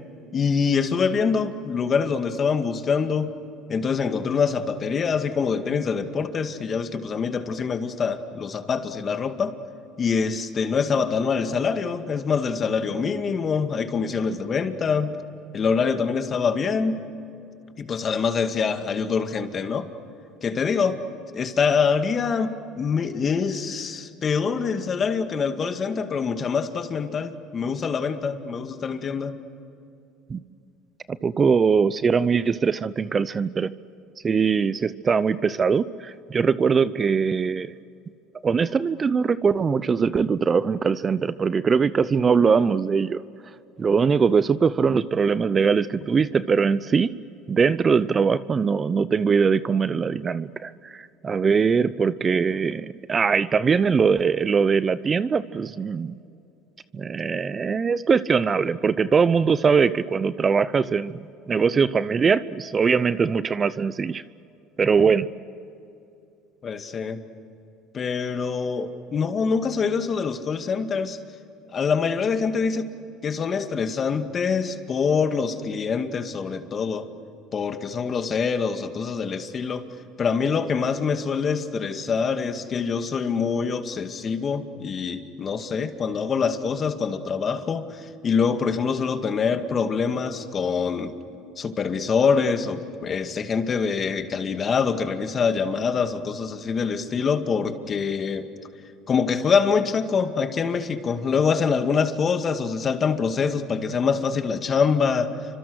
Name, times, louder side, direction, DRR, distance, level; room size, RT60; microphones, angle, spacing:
voice 1, 0.3-3.3 3.7-9.6 10.0-15.2 15.5-17.0 17.8-19.9 20.4-21.0 21.3-29.3 65.0-65.1 66.6-67.2 67.9-71.2 71.7-72.9 73.2-77.1 77.5-79.9 80.2-91.1 91.6-98.5 99.1-105.3, left 5 dB, 35° left, 7 dB, 2.1 m, -25 dB
voice 2, 31.1-33.7 34.2-37.7 38.4-43.2 43.8-47.1 47.5-56.2 56.9-61.2 61.5-64.2 64.8-65.3, right 5 dB, 30° right, 16 dB, 0.7 m, -21 dB
29.5 x 25.5 x 6.5 m, 2.6 s
supercardioid pair, 95°, 0 cm